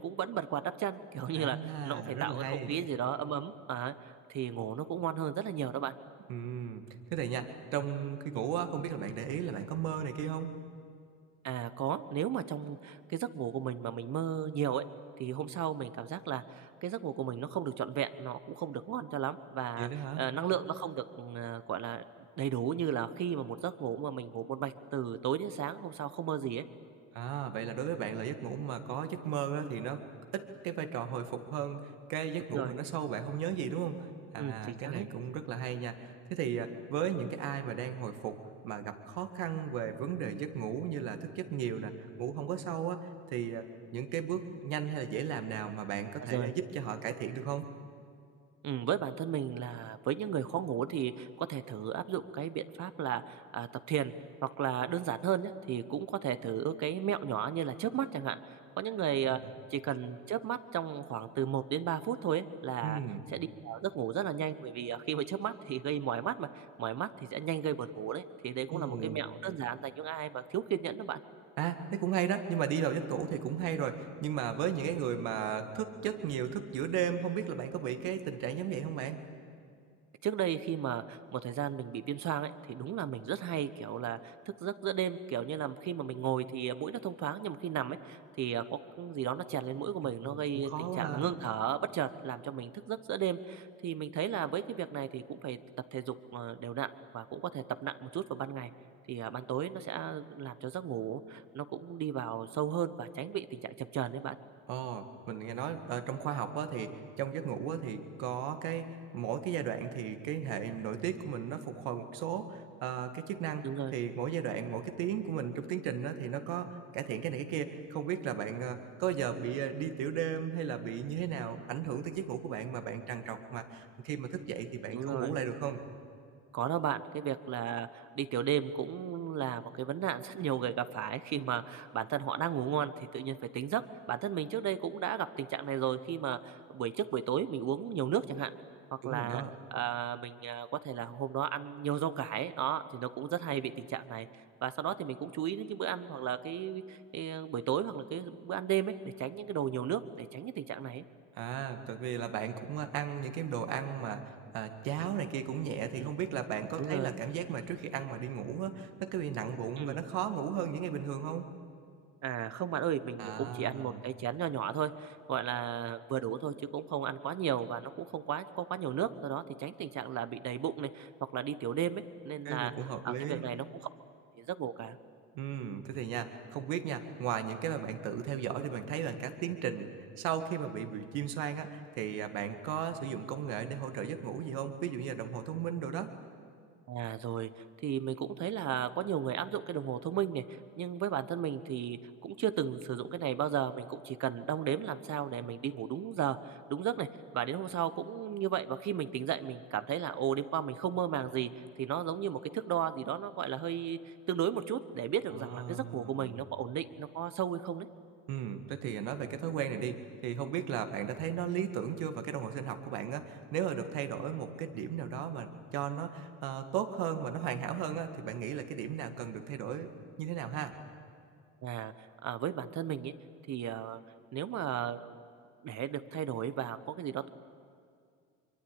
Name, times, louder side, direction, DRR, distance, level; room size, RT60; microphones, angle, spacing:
voice 1, 0.0-5.9 11.4-14.8 15.2-22.0 22.4-26.6 32.5-32.8 34.4-35.1 46.2-46.5 48.6-54.1 54.4-58.4 58.8-59.4 59.7-63.0 63.3-71.2 80.2-84.3 84.6-90.7 91.0-95.6 95.9-98.7 99.1-104.4 113.6-113.9 124.9-125.4 126.5-138.5 138.9-139.4 139.7-144.3 144.6-151.0 156.0-156.1 156.8-157.1 159.8-160.0 162.2-173.6 174.4-175.0 186.9-197.1 197.3-201.5 201.8-207.9 221.6-221.9 222.2-223.1 223.5-224.0 224.3-225.3 225.6-227.3, right 10 dB, 50° right, 14 dB, 1.2 m, -34 dB
voice 2, 1.4-2.7 6.3-6.8 7.1-10.6 19.8-20.3 27.1-30.0 30.3-38.4 38.6-43.0 43.3-43.7 43.9-47.6 59.3-59.4 62.8-63.2 68.7-69.2 71.6-79.2 90.3-91.3 104.7-113.6 113.9-125.8 139.0-139.5 151.3-161.5 163.2-164.0 172.5-173.5 175.3-179.9 180.2-186.1 205.3-206.4 208.3-219.9 220.2-220.7, right 9 dB, 70° right, 8 dB, 2.0 m, -35 dB
24.5 x 24.0 x 8.8 m, 2.3 s
hypercardioid pair, 70°, 36 cm